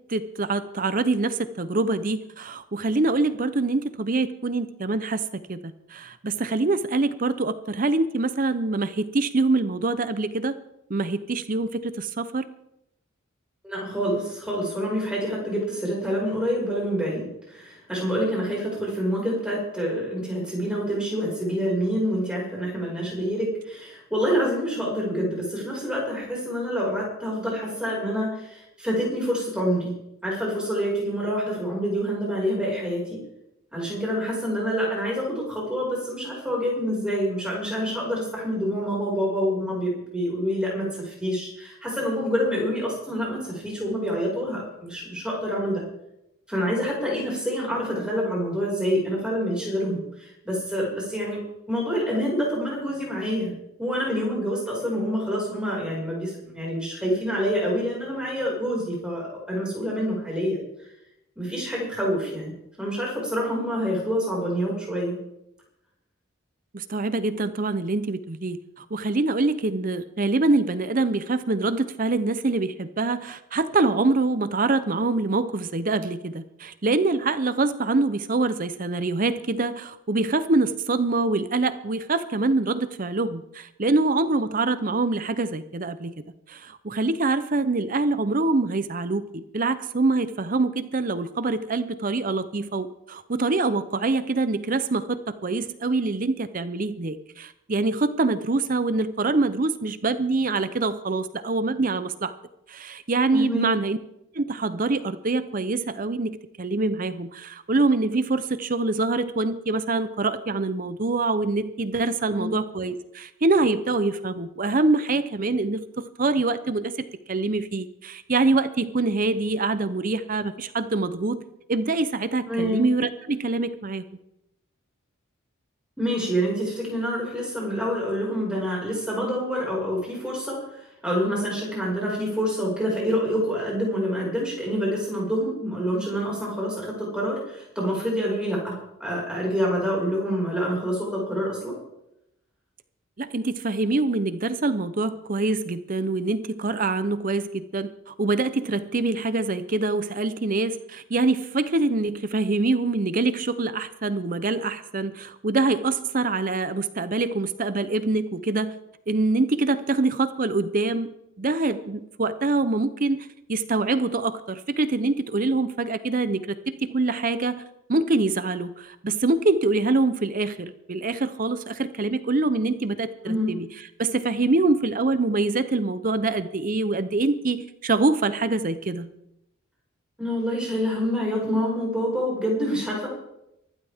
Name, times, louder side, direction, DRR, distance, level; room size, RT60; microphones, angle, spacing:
voice 1, 0.1-10.5 10.9-12.5 66.7-86.1 86.5-102.3 102.7-104.0 104.3-116.9 117.3-121.4 121.7-124.0 143.2-158.7 159.1-167.6 167.9-173.7 174.0-179.1, right 3 dB, 40° right, 12 dB, 0.7 m, -25 dB
voice 2, 13.6-29.9 30.2-33.2 33.7-45.8 46.5-51.4 51.7-53.5 53.8-60.6 61.4-62.5 62.8-65.2 103.3-103.7 112.3-112.5 122.5-122.8 126.0-141.8 173.2-173.5 180.2-183.1, equal, 5° right, -4 dB, 5.5 m, -27 dB
24.5 x 12.0 x 3.6 m, 0.83 s
head